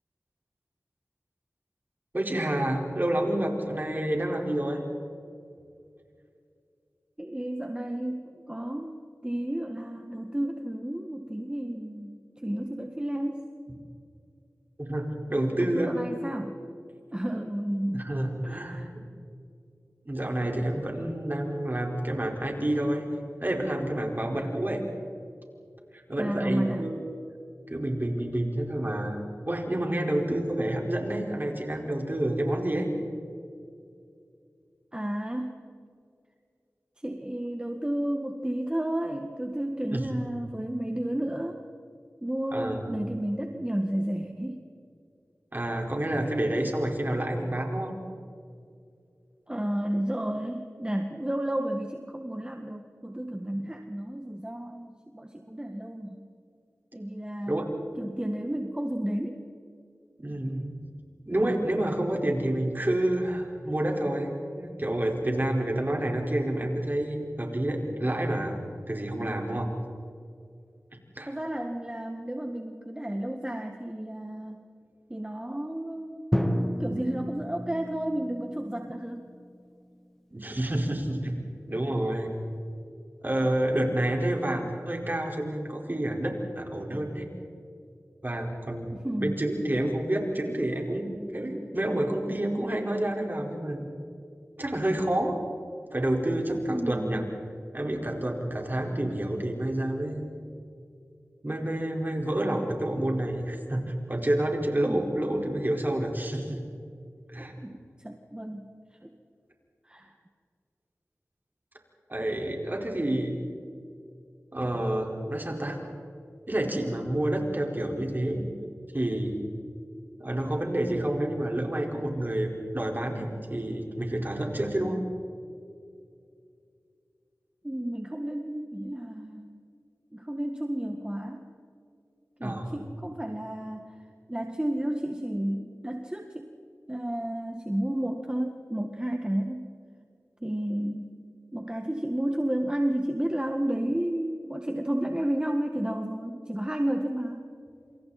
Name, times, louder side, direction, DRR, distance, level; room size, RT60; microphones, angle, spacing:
voice 1, 2.1-4.8 14.8-15.9 17.9-18.8 20.0-23.0 23.4-24.8 25.9-27.0 27.7-32.9 39.9-40.0 42.5-42.9 45.5-47.9 57.5-57.7 60.2-60.7 61.3-68.6 68.9-69.7 71.1-71.3 80.3-81.3 81.7-82.3 83.2-87.3 88.2-93.9 94.6-95.4 95.9-97.2 97.7-100.3 101.4-106.6 107.3-107.5 112.1-113.4 114.5-115.8 116.5-118.5 118.9-119.4 120.2-125.0 132.4-132.7, right 1 dB, 35° right, 0 dB, 4.8 m, -29 dB
voice 2, 7.2-9.0 9.2-13.5 15.6-16.6 17.1-18.0 18.4-18.9 24.3-24.6 26.2-26.9 34.9-35.6 37.0-41.6 42.2-44.6 49.5-56.3 56.9-57.7 58.0-59.4 71.3-74.6 75.1-79.3 89.0-89.4 96.7-97.3 104.8-105.0 107.4-108.7 109.0-109.1 109.8-110.1 127.6-129.7 130.1-131.4 132.4-134.0 134.3-136.5 136.9-139.7 140.4-141.1 141.5-147.5, right 1 dB, 15° right, 3 dB, 1.7 m, -32 dB
Drum, 76.3-80.1, equal, 5° left, 1.8 m, -32 dB
27.5 x 27.0 x 4.3 m, 2.4 s
wide cardioid pair, 40°, 5 cm